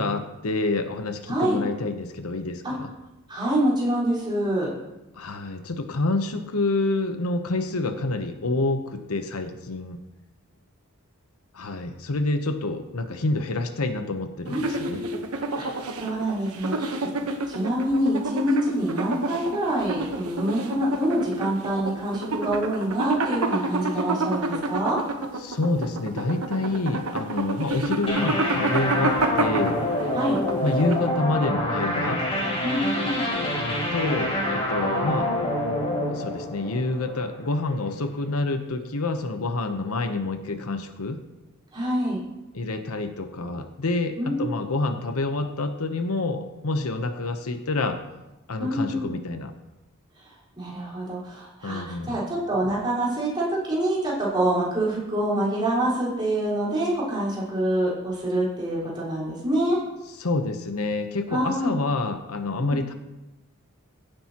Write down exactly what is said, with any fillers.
あってお話聞いてはい。もらいたいんですけど、いいですあ、か？はい、もちろんです。はい、ちょっと間食の回数がかなり多くて、最近。はい、それでちょっとなんか頻度減らしたいなと思ってるんですよね。そうなんですね。え、ちなみにいちにちに何回ぐらい、うん、どのかなどの時間帯に間食が多いなっていう風に感じてらっしゃるんですか？そうですね、だいたいあの、ま、お昼ご飯食べ終わって、はい。ま、夕方までの間うーん。と、あと、まあ、そうですね、夕方、ご飯が遅くなる時は、そのご飯の前にもういっかい間食はい。入れたりとか、で、うーあと、まあ、ごん。飯食べ終わった後にも、もしお腹が空いたら、あの、間食うん。みたいな。なるほど。うあ、じゃあ、ちょん。っとお腹が空いた時に、ちょっとこう、ま、空腹を紛らわすっていうので、こう間食をするっていうことなんですね。そうですね、結構朝ああ。は、あの、あんまりた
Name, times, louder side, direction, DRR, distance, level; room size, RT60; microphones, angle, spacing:
voice 1, 0.0-2.9 5.2-10.0 11.5-15.0 25.4-29.8 30.6-32.2 33.9-35.3 36.1-41.2 42.5-48.0 48.5-49.5 51.6-52.2 60.2-62.9, left 2 dB, 80° left, 8 dB, 0.9 m, -27 dB
voice 2, 1.3-1.6 2.6-2.7 3.3-4.7 14.5-15.2 15.6-16.9 17.5-25.0 30.1-30.4 32.6-33.2 41.7-42.2 44.2-44.4 48.6-49.1 50.6-59.8 61.3-61.7 62.6-62.8, right 1 dB, 20° right, -7 dB, 4.5 m, -26 dB
sound 1, 14.5-31.3, right 2 dB, 80° right, 1.1 m, -29 dB
sound 2, 28.1-37.4, left 1 dB, 30° left, 3.2 m, -27 dB
15.5 x 10.0 x 3.0 m, 0.99 s
head